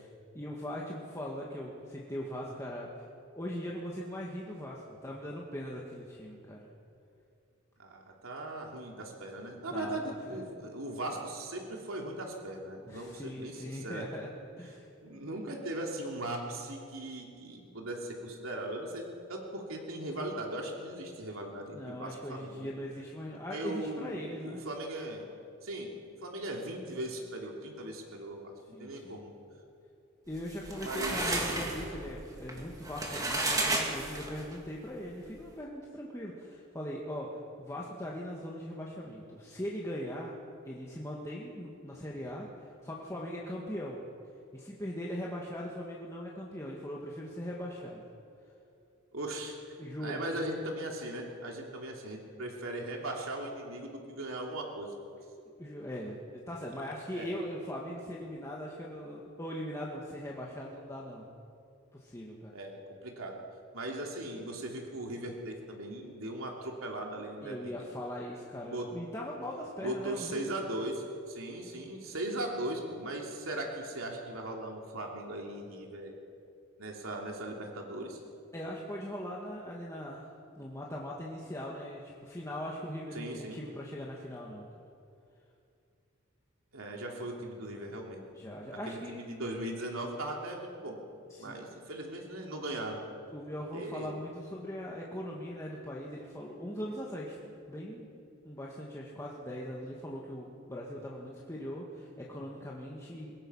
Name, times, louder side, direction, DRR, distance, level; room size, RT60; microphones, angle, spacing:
voice 1, 0.0-3.1 3.3-6.6 9.7-10.4 12.8-14.3 14.6-14.9 21.7-24.6 28.7-29.2 30.3-40.3 40.6-44.0 44.5-48.0 49.8-50.2 55.6-61.3 61.9-62.5 67.4-70.5 78.5-80.3 80.6-84.6 88.3-89.3 91.3-91.6 93.3-103.3, equal, 15° left, -3 dB, 1.9 m, -40 dB
voice 2, 7.8-14.0 15.0-19.0 19.3-22.7 23.5-25.2 25.6-25.9 26.2-28.5 28.8-29.3 30.8-31.5 49.1-54.9 56.8-57.3 62.5-63.4 63.7-67.9 68.6-68.9 69.8-76.1 76.8-78.2 83.1-83.6 86.7-88.2 88.8-91.0 91.4-93.0 93.7-94.1, right 1 dB, 80° right, 0 dB, 2.9 m, -39 dB
sound 1, 30.4-34.6, right 2 dB, 15° right, 2.3 m, -33 dB
22.5 x 21.5 x 5.7 m, 2.5 s
head